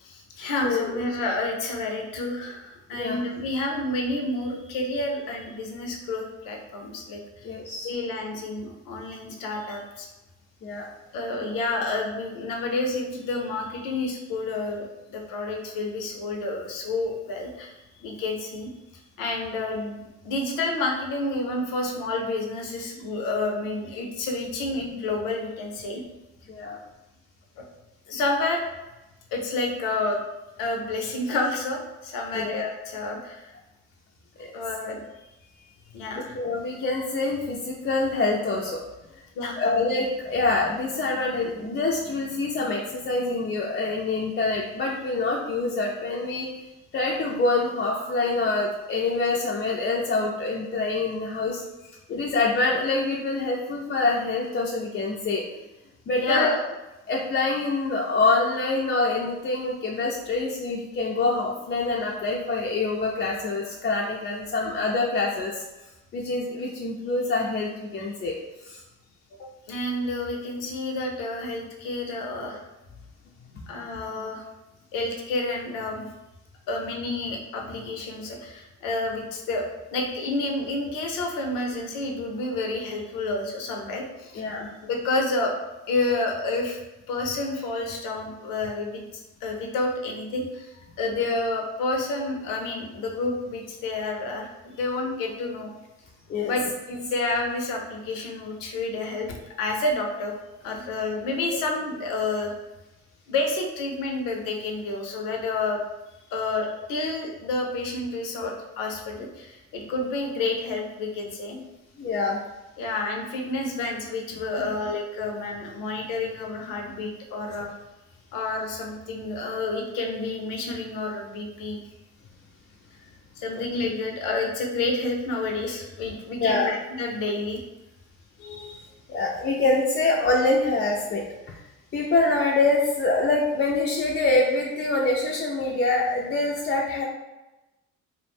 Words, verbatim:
Yeah, Somewhere uh, it's a very true. Yeah. And we have many more career and business growth platforms like Yes. freelancing, online startups. Yeah. Uh, yeah, uh, b- nowadays if the marketing is good, uh, the products will be sold uh, so well. We can see, and uh, digital marketing even for small businesses. Uh, I mean, it's reaching in global. We can say Yeah. somewhere it's like a, a blessing also. Somewhere Yeah. it's a, Yes. uh, yeah, Uh, we can say physical health also. yeah, Uh, like yeah, disadvantage. Just we'll see some exercise in your uh, in the internet, but we'll not use that when we try to go on offline or anywhere somewhere else out in trying in the house. It is advan like it will helpful for our health also. We can say better yeah. applying in online or anything. We can best is we can go offline and apply for yoga classes, karate classes, some other classes which is which improves our health. We can say And uh, we can see that uh, healthcare, uh, uh, healthcare and um, uh, many applications, uh, which the like in, in in case of emergency, it would be very helpful also somewhere yeah. because uh, uh, if person falls down uh, with, uh, without anything, uh, the person, I mean the group which they are, uh, they won't get to know. But Yes. if they have this application which would help as a doctor, or uh, maybe some uh, basic treatment that they can give, so that uh, uh, till the patient is at hospital, it could be great help, we can say. Yeah. Yeah, and fitness bands which were uh, like uh, man- monitoring our heartbeat, or uh, or something. Uh, it can be measuring our B P, something like that. Uh, it's a great help nowadays. We, we can Yeah. track that daily. Yeah, we can say online harassment. People nowadays, uh, like when you share everything on your social media, they'll start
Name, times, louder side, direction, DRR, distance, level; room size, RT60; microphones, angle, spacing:
voice 1, 0.0-7.5 7.8-10.1 11.1-17.7 18.0-18.7 19.2-20.0 20.2-26.0 27.6-27.7 28.1-28.6 29.3-30.2 30.6-33.5 34.5-35.0 35.9-36.4 39.4-39.8 56.2-56.6 69.4-72.6 73.7-74.4 74.9-76.1 76.7-79.7 79.9-84.4 84.8-85.5 85.9-86.8 87.1-89.0 89.4-90.7 91.0-95.7 96.4-100.3 100.6-102.5 103.3-105.8 106.3-111.6 112.8-117.7 118.3-121.8 123.4-127.6, left 2 dB, 75° left, 1 dB, 0.6 m, -29 dB
voice 2, 0.6-0.9 2.9-3.2 7.4-7.9 10.6-10.9 26.5-26.8 32.3-32.5 34.4-34.5 36.3-38.8 39.6-46.7 46.9-51.6 52.1-55.6 56.1-56.6 57.1-65.6 66.1-68.8 73.6-73.7 84.4-84.7 96.3-96.5 111.5-111.6 112.0-112.4 114.6-114.7 126.4-126.7 128.4-128.8 129.1-131.6 131.9-137.0, left 3 dB, 35° left, -2 dB, 0.4 m, -25 dB
2.5 x 2.0 x 3.3 m, 1.0 s
hypercardioid pair, 60°, 33 cm